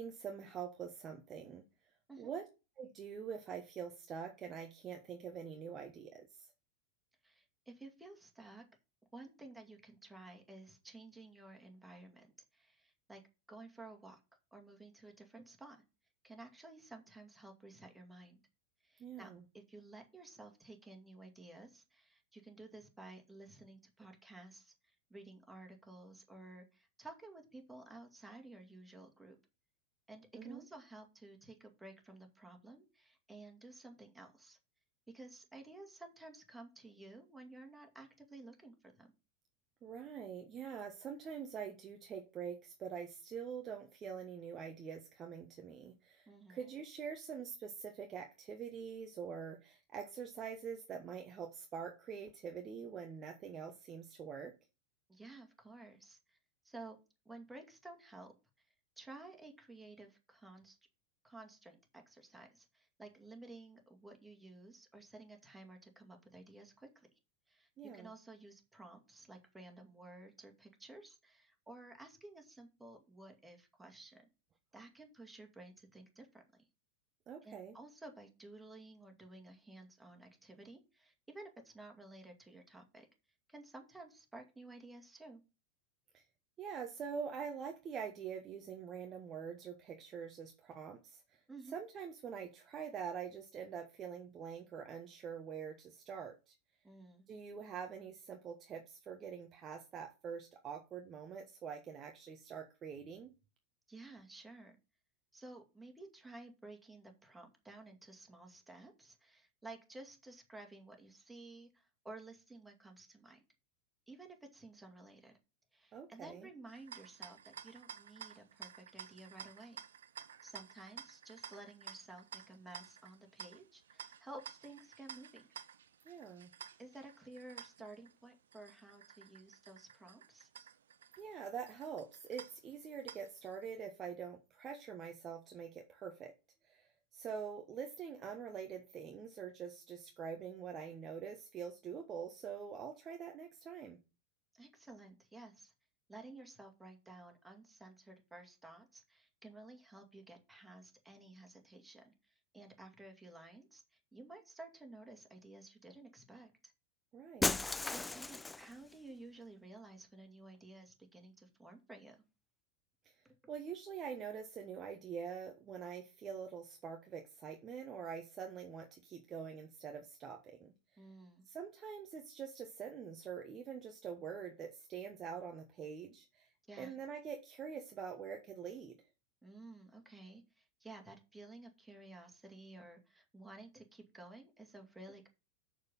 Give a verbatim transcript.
some help with something. Mhm. What do I do if I feel stuck and I can't think of any new ideas? If you feel stuck, one thing that you can try is changing your environment, like going for a walk or moving to a different spot, can actually sometimes help reset your mind. Now, Yeah. if you let yourself take in new ideas, you can do this by listening to podcasts, reading articles, or talking with people outside your usual group. And it can Hmm. also help to take a break from the problem and do something else, because ideas sometimes come to you when you're not actively looking for them. Right. Yeah. Sometimes I do take breaks, but I still don't feel any new ideas coming to me. Could hmm you share some specific activities or exercises that might help spark creativity when nothing else seems to work? Yeah, of course. So, when breaks don't help, try a creative const- constraint exercise, like limiting what you use or setting a timer to come up with ideas quickly. You can Yeah. also use prompts like random words or pictures, or asking a simple what if question. That can push your brain to think differently. And Okay. also by doodling or doing a hands on activity, even if it's not related to your topic, can sometimes spark new ideas too. Yeah, so I like the idea of using random words or pictures as prompts. hmm Sometimes when I try that, I just end up feeling blank or unsure where to start. Mm. Do you have any simple tips for getting past that first awkward moment so I can actually start creating? Yeah, sure. So maybe try breaking the prompt down into small steps, like just describing what you see or listing what comes to mind, even if it seems unrelated. And then Okay. remind yourself that you don't need a perfect idea right away. Sometimes just letting yourself make a mess on the page helps things get moving. Yeah. Is that a clearer starting point for how to use those prompts? Yeah, that helps. It's easier to get started if I don't pressure myself to make it perfect. So, listing unrelated things or just describing what I notice feels doable, so I'll try that next time. Excellent. Yes. Letting yourself write down uncensored first thoughts can really help you get past any hesitation. And after a few lines, you might start to notice ideas you didn't expect. Right. So tell me, how do you usually realize when a new idea is beginning to form for you? Well, usually I notice a new idea when I feel a little spark of excitement or I suddenly want to keep going instead of stopping. Mm, Sometimes it's just a sentence or even just a word that stands out on the page, yeah. and then I get curious about where it could lead. Mm, okay. Yeah, that feeling of curiosity or wanting to keep going is a really good.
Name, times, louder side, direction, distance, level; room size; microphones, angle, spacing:
voice 1, 0.0-1.6 2.2-2.4 2.8-6.5 19.0-19.4 30.3-30.6 39.8-54.5 67.8-68.1 77.3-77.7 86.1-86.2 86.6-91.4 91.7-96.5 97.3-103.3 115.9-116.5 126.0-126.5 131.2-136.3 136.6-144.0 157.1-157.6 163.0-163.1 163.5-170.7 171.5-176.5 176.8-179.0, right 7 dB, 25° right, 1.2 m, -45 dB
voice 2, 7.2-8.6 9.1-13.2 13.5-14.2 14.5-15.8 16.2-18.4 18.8-29.4 30.1-34.6 35.1-39.1 46.3-46.7 55.1-56.4 56.6-57.0 57.2-58.7 59.0-60.8 61.2-67.1 67.5-74.2 74.7-76.4 77.4-83.1 83.5-85.4 91.5-91.8 96.8-97.3 103.9-104.8 105.3-113.4 114.1-115.4 115.7-119.8 120.4-125.5 126.8-130.5 144.5-145.7 146.1-156.7 157.8-162.2 163.2-163.3 171.0-171.5 176.7-177.0 179.4-185.3, right 2 dB, 5° right, 2.3 m, -54 dB
sound 1, 116.7-133.6, right 8 dB, 65° right, 0.6 m, -53 dB
Shatter, 157.4-158.8, left 3 dB, 10° left, 0.4 m, -35 dB
6.8 x 6.6 x 5.5 m
figure-of-eight pair, 90°, 0 cm